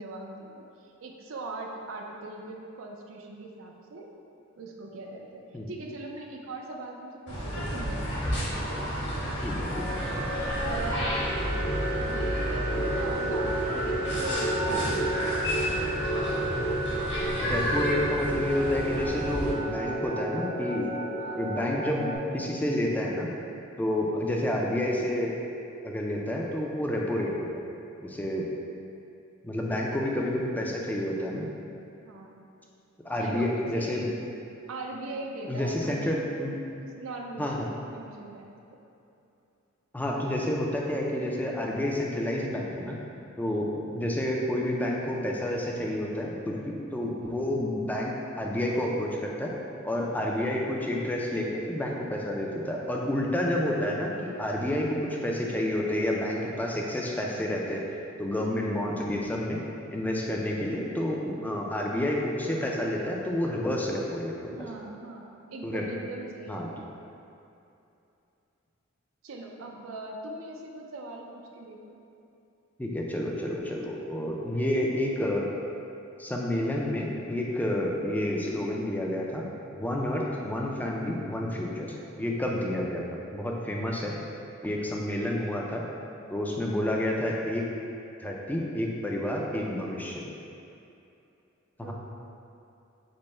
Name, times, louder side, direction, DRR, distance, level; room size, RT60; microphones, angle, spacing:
voice 1, 0.0-4.1 4.6-8.8 10.6-11.1 11.9-15.3 21.2-21.5 32.0-32.3 33.1-34.1 34.7-36.1 36.8-38.5 43.8-44.1 64.6-66.9 69.2-72.0 74.3-74.5 91.8-91.9, right 2 dB, 75° right, 1 dB, 0.5 m, -40 dB
sound 1, 7.3-19.5, equal, 55° left, 1.3 m, -31 dB
voice 2, 9.4-9.8 17.4-20.9 21.3-23.3 23.8-25.3 25.8-27.6 28.0-28.5 29.4-31.5 33.0-34.0 35.5-36.5 37.4-37.7 39.9-43.0 43.4-49.5 49.8-59.6 59.9-64.3 65.6-65.8 66.5-66.7 72.8-75.5 76.2-83.0 83.3-84.2 84.6-85.8 86.3-87.6 88.2-90.2 91.8-91.9, left 1 dB, 10° left, -2 dB, 0.4 m, -29 dB
sound 2, 9.6-22.2, right 1 dB, 75° left, 1.0 m, -32 dB
5.2 x 2.1 x 4.3 m, 2.7 s
head